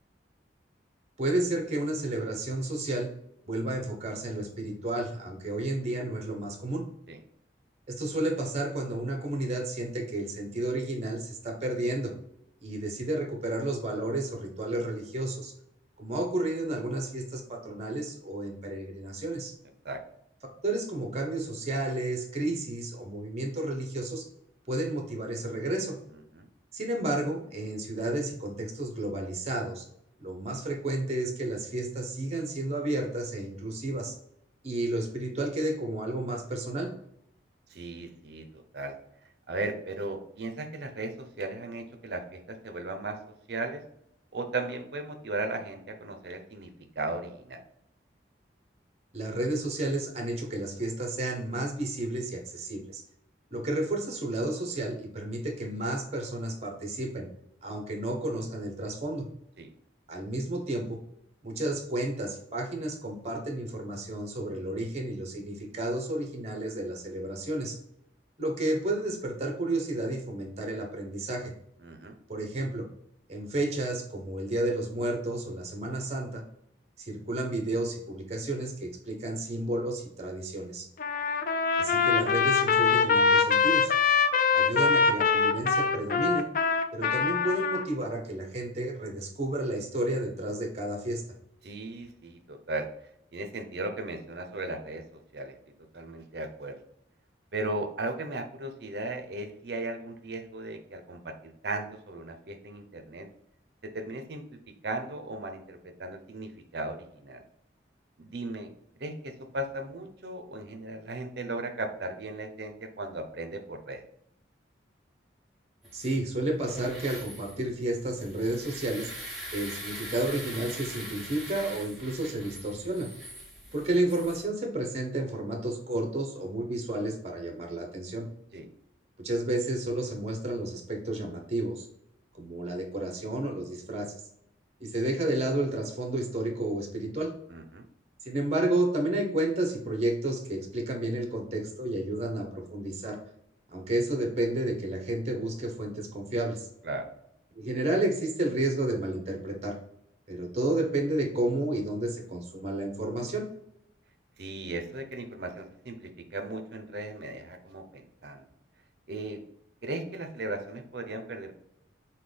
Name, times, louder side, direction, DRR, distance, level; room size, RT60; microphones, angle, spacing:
voice 1, 1.2-3.1 3.5-6.8 7.9-12.1 12.6-15.5 16.0-19.5 20.6-24.3 24.7-25.9 26.7-29.8 30.2-34.2 34.6-36.9 49.1-53.0 53.5-57.3 57.6-59.3 60.1-61.0 61.4-67.8 68.4-71.5 72.3-72.9 73.3-76.4 77.0-80.9 81.7-83.9 84.5-86.5 86.9-91.2 115.9-119.1 119.5-123.1 123.7-128.3 129.2-131.8 132.4-134.2 134.8-137.3 138.2-143.2 143.7-146.7 147.5-149.8 150.3-153.5, right 1 dB, 35° right, 3 dB, 0.9 m, -31 dB
voice 2, 37.7-39.0 39.5-43.2 43.5-43.8 44.3-46.7 47.0-47.6 59.6-59.7 71.8-72.1 91.6-92.9 93.3-95.6 95.9-96.8 97.5-103.3 103.8-104.4 104.8-107.4 108.2-108.7 109.0-114.0 128.5-128.7 137.5-137.8 146.8-147.1 154.4-158.5 159.1-159.4 159.8-161.5, right 2 dB, 60° right, 6 dB, 0.6 m, -36 dB
Trumpet, 81.0-87.8, left 5 dB, 45° left, 0.4 m, -24 dB
sound 1, 115.8-124.4, equal, ahead, 1.1 m, -43 dB
5.7 x 2.2 x 3.3 m, 0.74 s
head